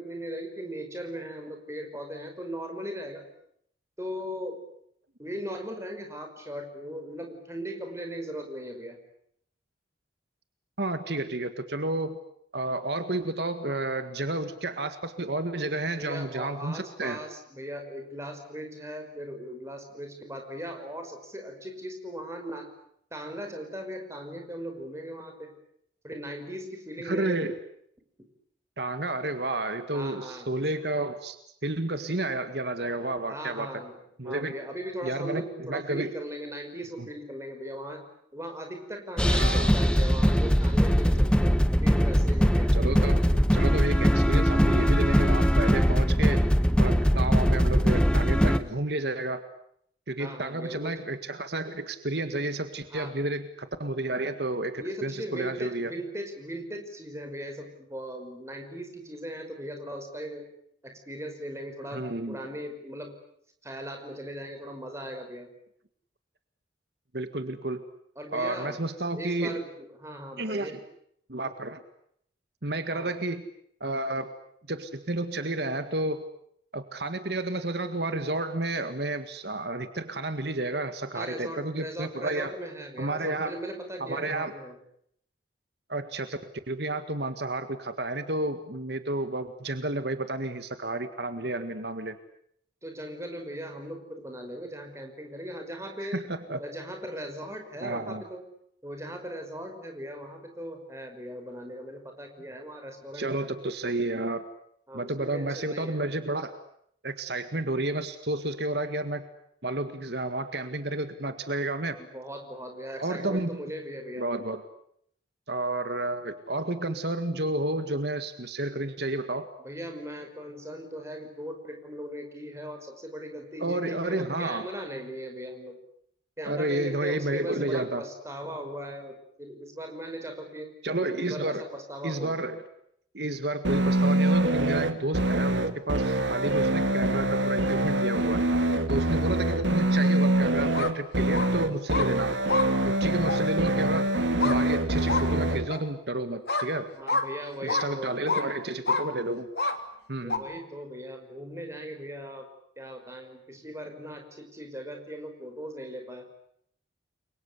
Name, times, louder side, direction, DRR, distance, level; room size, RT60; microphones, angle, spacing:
voice 1, 0.0-3.3 4.0-4.6 5.2-9.0 16.0-22.7 23.1-25.5 26.0-27.4 29.9-30.6 33.0-34.0 34.2-38.1 38.3-42.8 50.2-51.0 52.9-53.1 54.8-60.5 60.8-63.1 63.6-65.5 68.2-68.8 69.1-70.8 72.9-73.1 81.1-84.8 92.8-96.2 96.6-98.4 98.8-103.5 104.9-106.0 112.0-114.3 119.6-125.8 126.4-130.7 131.2-132.4 146.9-148.6 150.2-152.5 152.8-156.3, equal, 15° right, 5 dB, 5.5 m, -39 dB
voice 2, 10.8-12.2 12.5-17.2 27.0-27.6 28.8-31.4 31.6-33.7 34.2-34.6 35.0-36.1 37.0-37.1 39.3-39.7 42.7-43.2 43.5-46.5 46.8-49.4 50.1-55.9 61.9-62.4 67.1-67.8 68.3-69.6 70.4-70.8 71.3-71.8 72.6-73.5 73.8-74.3 74.7-76.3 76.7-82.5 83.0-83.5 84.0-84.5 85.9-92.2 96.0-96.6 97.8-98.2 103.1-104.4 104.9-106.6 107.0-109.2 109.6-112.0 113.0-113.5 114.2-114.7 115.5-119.5 123.6-124.6 126.5-128.1 130.8-131.6 132.0-132.6 133.1-138.5 138.9-142.3 142.9-144.1 144.4-146.9 147.6-149.5 150.1-150.5, right 2 dB, 65° right, 10 dB, 1.8 m, -31 dB
sound 1, 39.2-48.6, equal, 5° left, 1.4 m, -21 dB
sound 2, 133.6-145.7, right 1 dB, 85° right, 2.6 m, -25 dB
sound 3, 140.6-140.9 141.3-141.5 141.9-142.1 142.5-142.7 143.2-143.4 144.4-144.6 145.1-145.3 145.7-145.8 146.5-146.7 147.1-147.3 147.7-147.9 148.3-148.4 148.9-149.0 149.6-149.8 150.3-150.4, left 3 dB, 65° left, 3.2 m, -26 dB
30.0 x 24.0 x 8.3 m, 0.70 s
head